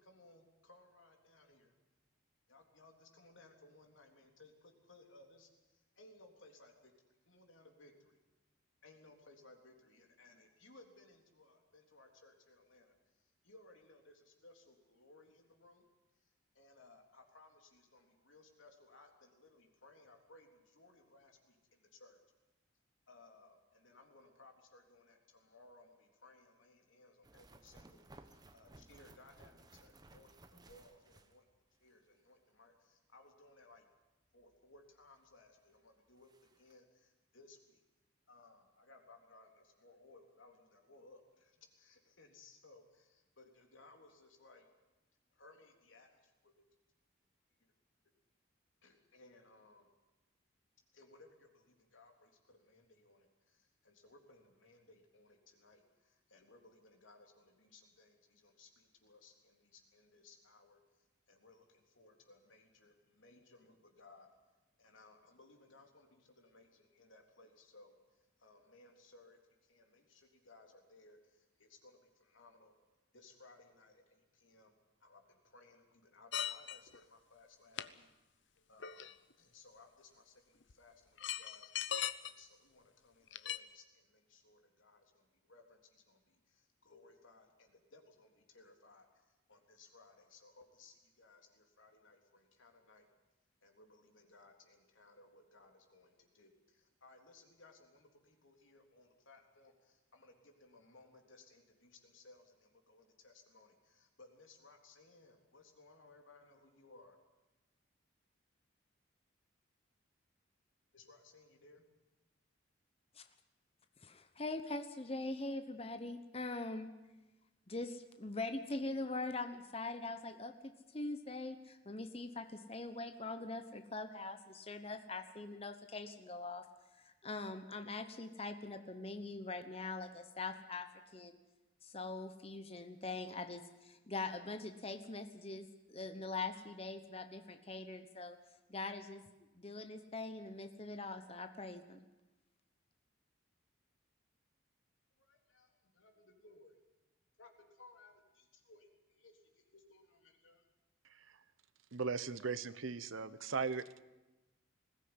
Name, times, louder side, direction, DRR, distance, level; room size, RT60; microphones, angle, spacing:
voice 1, 0.0-1.7 2.5-6.9 7.2-8.2 8.8-15.8 16.2-22.2 23.1-31.5 31.8-33.9 34.3-37.8 38.3-44.7 45.3-46.7 48.8-49.9 50.9-64.3 64.8-72.7 73.1-78.1 78.7-93.1 93.6-107.2 110.9-111.9 145.2-146.8 147.4-150.7, left 2 dB, 80° left, 3 dB, 3.6 m, -62 dB
sound 1, 27.2-32.2 35.2-35.3 35.7-35.8 36.1-36.8, right 2 dB, 20° right, 1.1 m, -60 dB
sound 2, 76.3-77.0 77.8-77.9 78.8-79.3 80.7-80.8 81.2-82.3 83.3-83.6, left 10 dB, 65° left, 0.8 m, -39 dB
voice 2, 114.0-116.9 117.7-126.7 127.2-131.4 131.8-138.4 138.7-139.2 139.6-142.0, left 3 dB, 30° left, 8 dB, 1.1 m, -43 dB
voice 3, 151.9-154.0, right 5 dB, 85° right, 15 dB, 1.0 m, -38 dB
20.5 x 16.5 x 9.8 m, 1.1 s
head